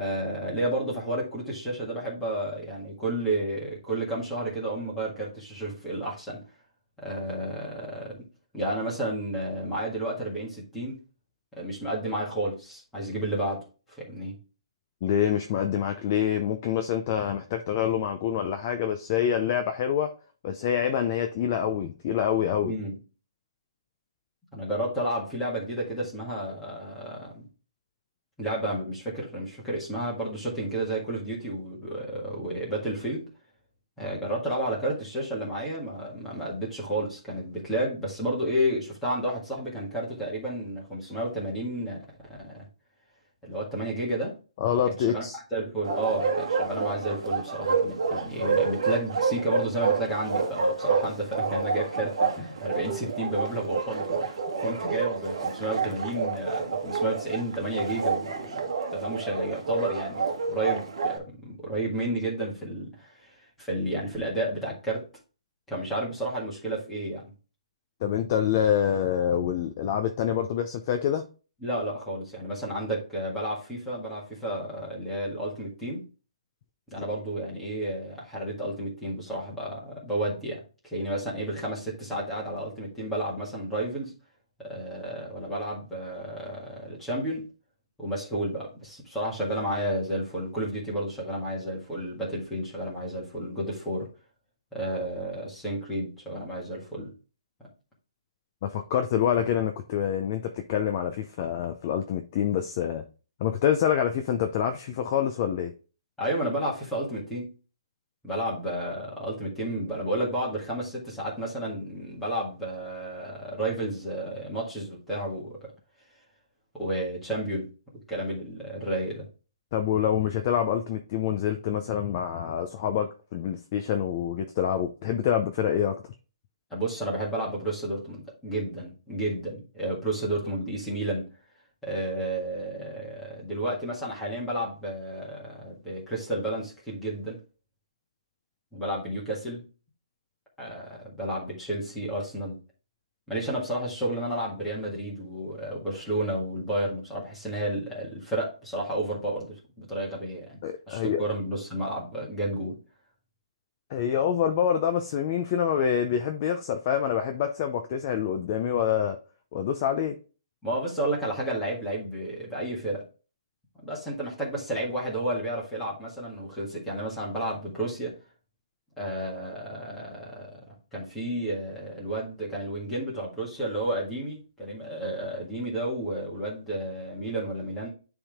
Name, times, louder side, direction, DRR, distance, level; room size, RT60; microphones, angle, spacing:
voice 1, 0.0-6.4 7.0-8.2 8.5-11.0 11.6-13.6 13.9-14.4 22.6-23.0 24.5-27.5 28.4-33.2 34.0-42.0 42.4-42.7 43.4-44.3 44.9-45.2 45.5-65.1 65.7-67.3 71.6-76.0 76.9-84.1 84.6-87.4 88.0-94.1 94.7-97.1 106.2-107.5 108.2-115.6 116.7-117.7 118.1-119.3 126.7-131.3 131.8-137.4 138.7-139.6 140.6-142.6 143.3-150.6 150.9-152.8 160.6-163.0 163.8-168.1 169.0-170.5 170.9-177.9, right 1 dB, 5° left, -6 dB, 1.8 m, -31 dB
voice 2, 15.0-20.1 20.4-22.8 44.6-45.4 68.0-71.2 98.6-103.0 103.4-105.7 119.7-125.9 150.6-151.2 153.9-159.2 159.5-160.1, left 9 dB, 25° left, 7 dB, 0.5 m, -26 dB
Bark, 45.8-61.2, right 5 dB, 55° right, 1.3 m, -28 dB
9.9 x 3.5 x 3.5 m, 0.34 s
hypercardioid pair, 175°, 3 cm